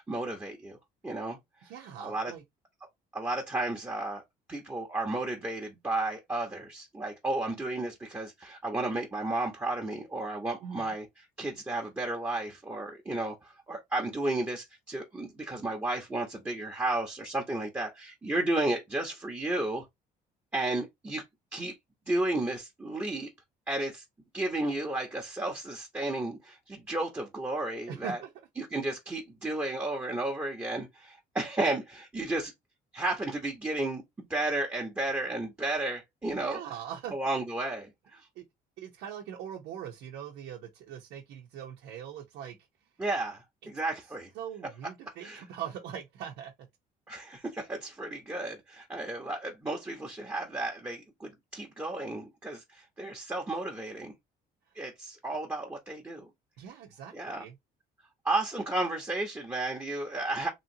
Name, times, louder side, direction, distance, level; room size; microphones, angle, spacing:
voice 1, 0.1-0.8 1.0-1.4 2.0-2.3 3.1-4.2 4.5-11.1 11.4-19.8 20.5-21.2 21.5-21.7 22.1-23.3 23.7-24.0 24.3-28.2 28.6-32.5 32.9-34.0 34.3-36.6 37.1-38.3 43.0-44.3 45.2-45.4 47.1-54.1 54.7-56.3 57.1-57.4 58.2-60.5, right 2 dB, 10° right, 0.9 m, -33 dB
voice 2, 1.6-2.4 10.6-10.9 27.9-28.3 36.3-37.1 38.4-38.5 38.8-42.6 44.3-46.7 56.6-57.5, right 9 dB, 85° right, 0.7 m, -41 dB
3.0 x 2.8 x 2.7 m
cardioid pair, 110°, 17 cm